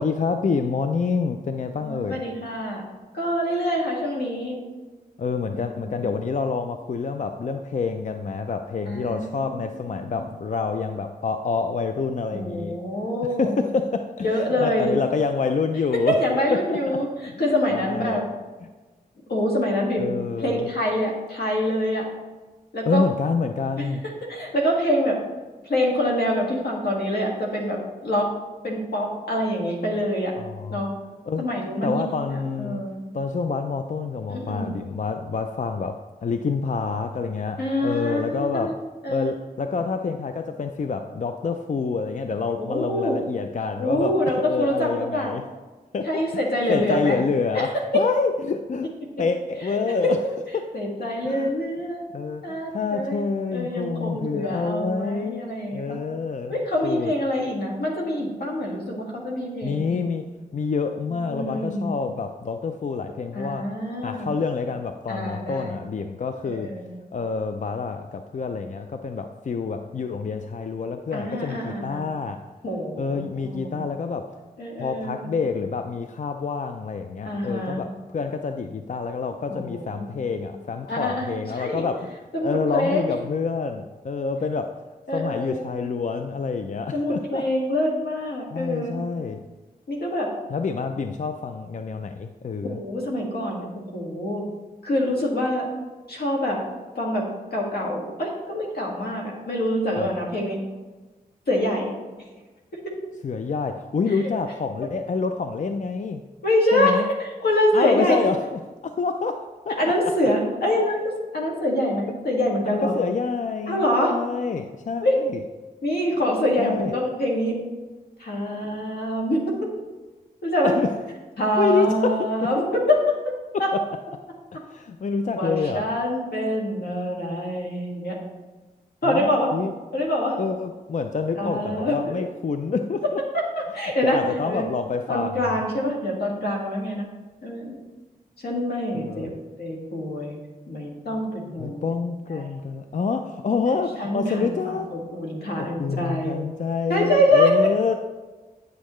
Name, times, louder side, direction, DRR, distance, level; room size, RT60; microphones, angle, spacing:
voice 1, 0.0-2.2 5.2-12.8 13.2-14.3 14.6-16.2 16.5-18.2 20.0-20.7 22.9-24.0 30.4-30.8 31.3-31.5 31.8-32.8 33.1-38.8 39.1-45.4 45.9-46.4 46.7-48.9 49.2-50.2 50.5-50.7 51.2-51.5 52.1-56.6 56.8-57.1 59.6-63.7 64.0-66.8 67.1-72.5 73.0-74.3 74.8-82.1 82.4-84.8 85.1-87.5 88.5-89.4 90.5-92.8 100.0-100.1 103.2-106.2 106.7-107.1 107.7-109.8 112.7-113.9 114.1-115.4 116.6-116.9 120.6-120.9 121.6-122.5 123.5-123.8 124.5-125.9 129.0-129.7 130.4-133.2 134.0-135.6 138.9-139.3 141.6-144.9 145.6-147.9, left 4 dB, 50° left, 7 dB, 0.4 m, -27 dB
voice 2, 1.8-2.8 3.1-4.6 5.5-6.1 8.9-10.2 12.3-13.6 14.2-15.0 16.1-18.2 19.3-20.1 20.4-22.1 22.7-23.0 23.8-23.9 24.3-25.2 25.6-28.3 28.6-30.3 30.7-30.9 31.4-32.0 32.6-32.9 34.3-34.9 37.6-38.7 39.0-39.3 42.6-43.2 43.8-45.3 46.1-47.2 47.5-48.0 49.7-50.1 50.7-52.0 52.4-53.3 53.5-56.0 56.5-60.0 61.1-61.9 63.3-64.3 65.1-65.8 66.4-67.0 71.1-72.0 72.6-73.8 74.6-75.4 77.2-77.8 79.5-80.5 80.9-81.3 81.5-81.9 82.3-83.1 85.1-85.6 86.9-89.0 89.9-90.3 92.6-93.7 93.9-94.5 94.8-95.7 96.1-96.6 97.0-97.2 97.5-100.6 101.5-101.9 102.9-103.0 106.4-108.2 109.8-112.9 113.7-114.2 115.0-115.2 115.8-117.6 118.2-119.7 120.4-120.8 121.4-123.3 123.6-123.7 125.4-128.2 129.0-129.5 129.9-130.4 131.4-132.2 133.3-134.7 135.1-137.1 137.4-137.8 138.4-139.3 139.6-140.4 140.7-141.8 142.3-142.5 144.0-146.4 146.9-147.6, left 1 dB, 85° left, -2 dB, 1.8 m, -25 dB
9.4 x 6.5 x 3.1 m, 1.2 s
cardioid pair, 55°, 16 cm